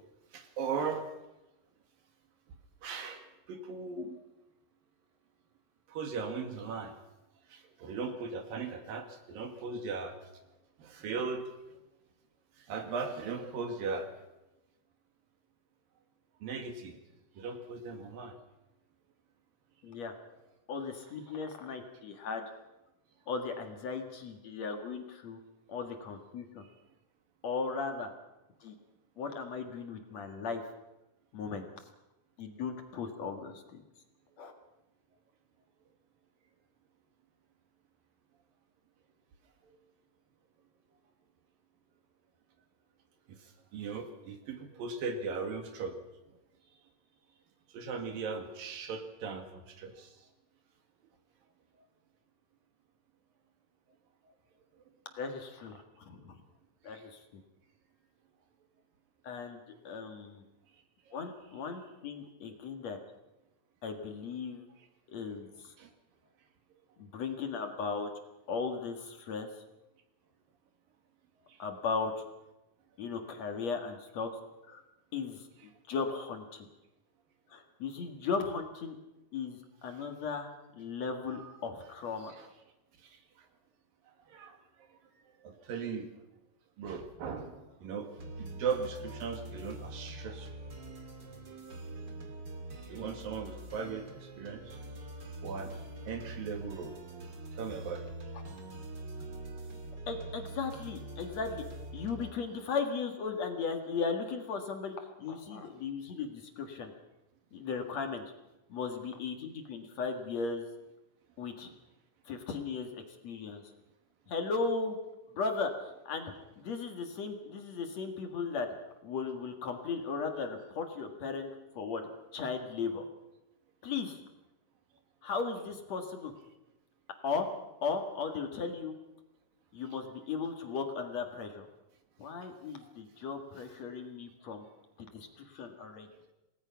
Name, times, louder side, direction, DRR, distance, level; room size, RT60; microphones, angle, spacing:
voice 1, 0.3-1.1 2.8-4.2 5.9-7.0 7.5-10.2 10.8-11.4 12.7-14.1 16.4-17.0 17.4-18.4 43.7-46.0 47.7-50.1 65.8-65.9 81.3-81.5 82.4-82.5 83.0-83.2 84.3-84.6 85.4-86.1 86.8-88.1 88.4-90.5 92.9-94.8 95.4-95.7 96.1-96.9 97.5-98.1, right 5 dB, 80° right, 6 dB, 3.8 m, -38 dB
voice 2, 19.8-20.1 20.7-22.4 23.3-25.4 25.7-26.7 27.4-28.1 28.6-28.8 29.2-30.6 31.3-31.7 32.4-33.8 34.4-34.5 55.1-56.4 56.8-57.4 59.2-60.4 61.1-63.0 63.8-64.6 65.1-65.7 67.0-68.1 68.5-69.5 71.6-72.2 73.0-74.3 74.7-74.8 75.1-76.7 77.5-79.0 79.3-82.3 100.1-101.6 101.9-106.9 107.5-108.2 108.7-110.6 111.4-111.7 112.3-113.6 114.3-115.0 115.3-118.7 119.0-122.0 122.3-123.0 123.8-124.2 125.2-126.3 127.2-127.5 127.8-129.0 129.7-131.7 132.2-134.6 135.0-136.1, left 5 dB, 55° left, 5 dB, 2.8 m, -37 dB
sound 1, 88.2-102.3, right 1 dB, 35° right, 2.6 m, -44 dB
28.0 x 19.0 x 5.8 m, 0.97 s
omnidirectional pair, 4.0 m